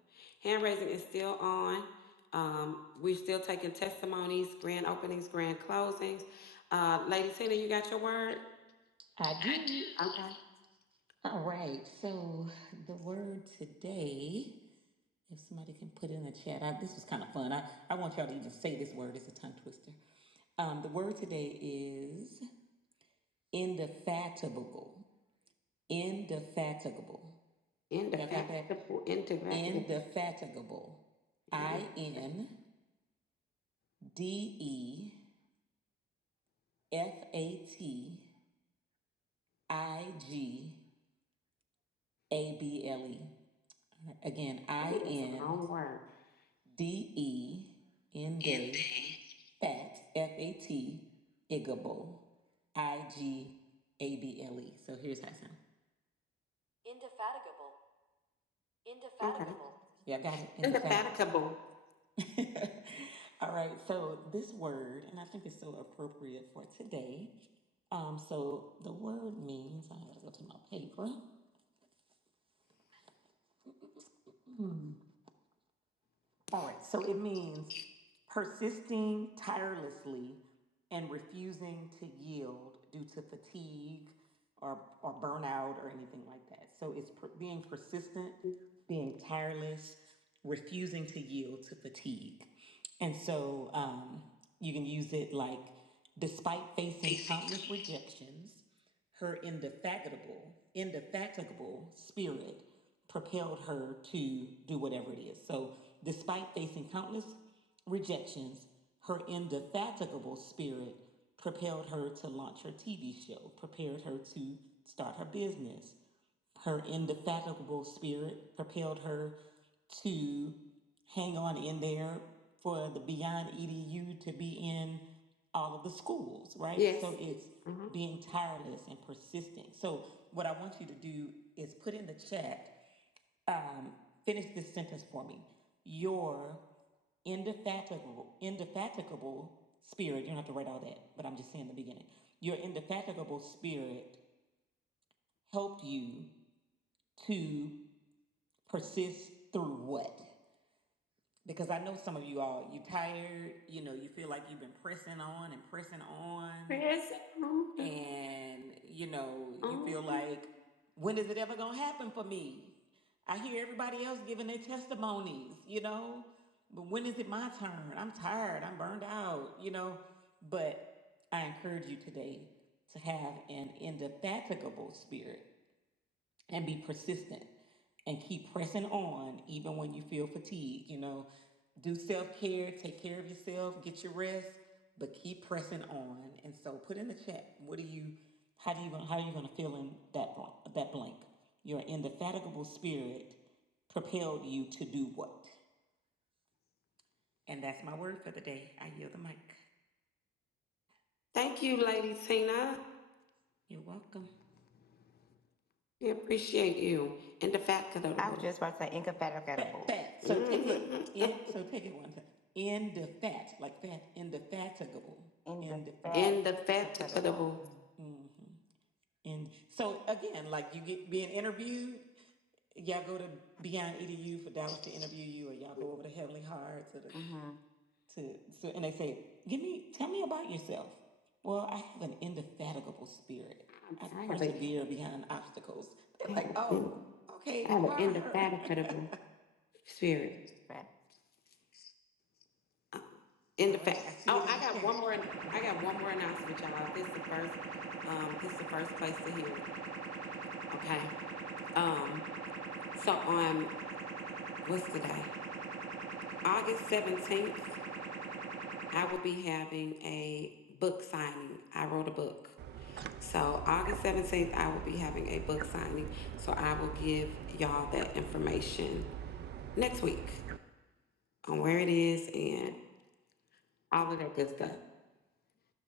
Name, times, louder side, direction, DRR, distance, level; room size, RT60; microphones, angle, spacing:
voice 1, 0.1-1.9 2.3-8.4 9.2-10.4 27.9-28.4 28.7-29.8 31.6-31.8 44.8-46.0 48.4-49.2 59.2-59.6 60.6-61.5 77.7-77.8 88.4-88.5 97.0-98.0 126.8-127.0 127.7-127.9 156.7-157.9 159.6-160.2 201.3-202.8 206.0-208.2 210.2-211.3 216.1-217.6 224.7-225.1 225.8-225.9 227.1-227.3 233.7-234.5 236.3-236.4 236.7-236.8 237.6-239.1 239.9-240.3 241.7-241.9 242.9-243.0 243.6-245.2 245.5-247.1 247.3-247.5 248.0-249.6 250.7-251.1 251.7-252.2 253.0-253.7 254.6-255.4 256.4-257.5 258.9-262.5 262.8-269.1 269.8-270.4 271.4-272.7 273.9-274.8, left 7 dB, 50° left, 9 dB, 0.7 m, -35 dB
voice 2, 9.0-9.9 11.2-14.5 15.3-22.5 23.5-25.0 25.9-27.3 28.2-28.6 29.5-31.0 31.5-32.5 34.0-35.2 36.9-38.2 39.7-40.7 42.3-43.3 44.0-45.6 46.7-47.7 48.1-48.8 49.6-51.0 51.5-52.2 52.7-53.5 54.0-55.6 56.8-57.7 58.9-59.7 60.1-61.0 62.2-67.3 67.9-71.2 72.9-73.0 74.0-74.1 74.5-75.0 76.5-77.7 78.3-80.4 80.9-84.0 84.6-88.3 88.9-90.1 90.4-94.2 94.6-95.8 96.2-98.5 99.1-102.5 103.1-107.4 107.9-108.6 109.0-110.9 111.4-114.6 114.9-115.9 116.6-119.3 119.9-120.5 121.1-122.2 122.6-125.0 125.5-127.4 127.9-131.3 131.6-132.6 132.9-133.0 133.5-133.9 134.3-135.4 135.9-136.6 137.2-139.5 139.8-144.0 145.5-146.3 147.2-147.7 148.7-150.3 151.5-156.8 157.8-160.4 161.0-162.7 163.3-166.2 166.7-170.0 170.4-170.8 171.3-172.5 172.9-175.4 176.5-177.4 178.1-181.5 181.8-184.5 185.0-188.1 188.6-191.1 191.6-193.2 193.9-195.6 197.5-199.7 203.7-204.3 209.6-210.9 211.1-212.2 212.6-215.3 215.6-216.2 218.0-218.6 219.2-222.3 222.8-227.4 228.1-229.2 229.4-230.9 231.4-233.5 234.0-235.9 236.2-237.0 237.3-238.9 240.0-240.1 243.7-245.0 245.4-245.9, right 2 dB, 25° right, 8 dB, 0.8 m, -41 dB
voice 3, 208.2-209.8 215.5-216.3 217.0-217.5 227.1-227.6 240.7-240.9, left 2 dB, 5° left, 6 dB, 0.6 m, -40 dB
sound 1, 245.1-259.1, right 4 dB, 75° right, 1.6 m, -42 dB
sound 2, 262.6-270.6, right 9 dB, 60° right, 0.5 m, -42 dB
14.5 x 6.2 x 3.4 m, 1.1 s
cardioid pair, 90°, 20 cm